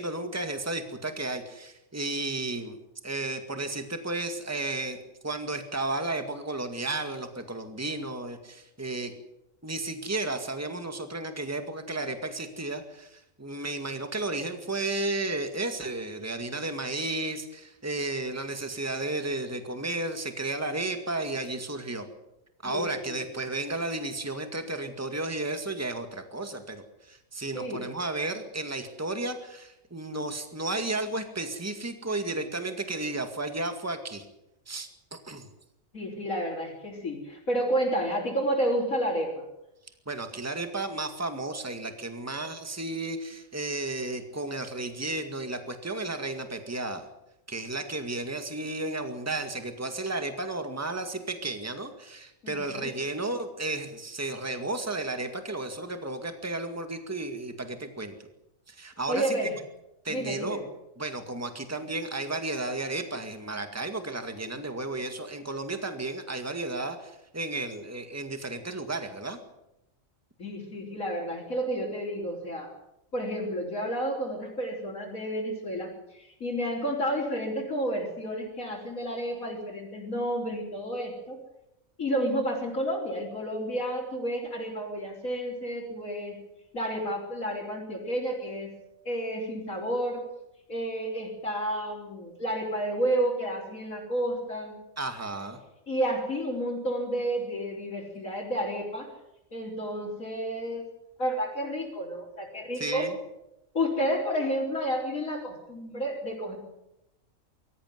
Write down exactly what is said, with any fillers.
nunca es esa disputa que hay. Y eh, por decirte, pues, eh, cuando estaba la época colonial, los precolombinos, eh, ni siquiera sabíamos nosotros en aquella época que la arepa existía. Me imagino que el origen fue ese, de harina de maíz, eh, la necesidad de, de- de comer, se crea la arepa y allí surgió. Ahora que después venga la división entre territorios y eso ya es otra cosa, pero si nos Sí. ponemos a ver en la historia, nos- no hay algo específico y directamente que diga fue allá, fue aquí. Sí, sí, la verdad es que sí. Pero cuéntame, ¿a ti cómo te gusta la arepa? Bueno, aquí la arepa más famosa y la que más así eh, con el relleno y la cuestión es la reina pepiada, que es la que viene así en abundancia, que tú haces la arepa normal así pequeña, ¿no? Pero el Ujú. relleno eh, se rebosa de la arepa, que lo eso lo que provoca es pegarle un mordisco y, y para qué te cuento. Ahora Oye, sí tengo pero, dime, dime. entendido, bueno, como aquí también hay variedad de arepas en Maracaibo que las rellenan de huevo y eso, en Colombia también hay variedad en el, en diferentes lugares, ¿verdad? Sí, sí, sí, la verdad es que lo que yo te digo, o sea, por ejemplo, yo he hablado con otras personas de Venezuela y me han contado diferentes como versiones que hacen de la arepa, diferentes nombres y todo esto. Y lo mismo pasa en Colombia. En Colombia tú ves arepa boyacense, tú ves la arepa, la arepa antioqueña, que es eh, sin sabor, eh, está mm, la arepa de huevo que hacen en la costa, Ajá. y así un montón de, de diversidades de arepa. Entonces, la verdad que rico, ¿no? O sea, qué rico. Sí. Ustedes, por ejemplo, allá tienen la costumbre de coger.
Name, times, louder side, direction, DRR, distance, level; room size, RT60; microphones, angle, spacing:
voice 1, 0.0-2.8 3.0-5.0 5.2-9.1 9.6-22.1 22.6-34.3 34.7-35.5 40.1-47.1 47.5-58.2 58.7-59.4 60.0-60.7 61.0-69.4 95.0-95.6 102.8-103.1, right 2 dB, 10° right, 7 dB, 2.1 m, -33 dB
voice 2, 22.6-23.2 27.5-27.8 35.9-39.5 52.4-52.9 59.1-59.6 60.1-60.6 70.4-72.7 73.1-81.4 82.0-86.4 86.7-88.7 89.0-90.2 90.7-94.8 95.9-99.1 99.5-100.8 101.2-103.1 103.7-106.6, equal, 80° left, -6 dB, 4.9 m, -31 dB
23.5 x 15.0 x 9.5 m, 0.88 s
omnidirectional pair, 1.4 m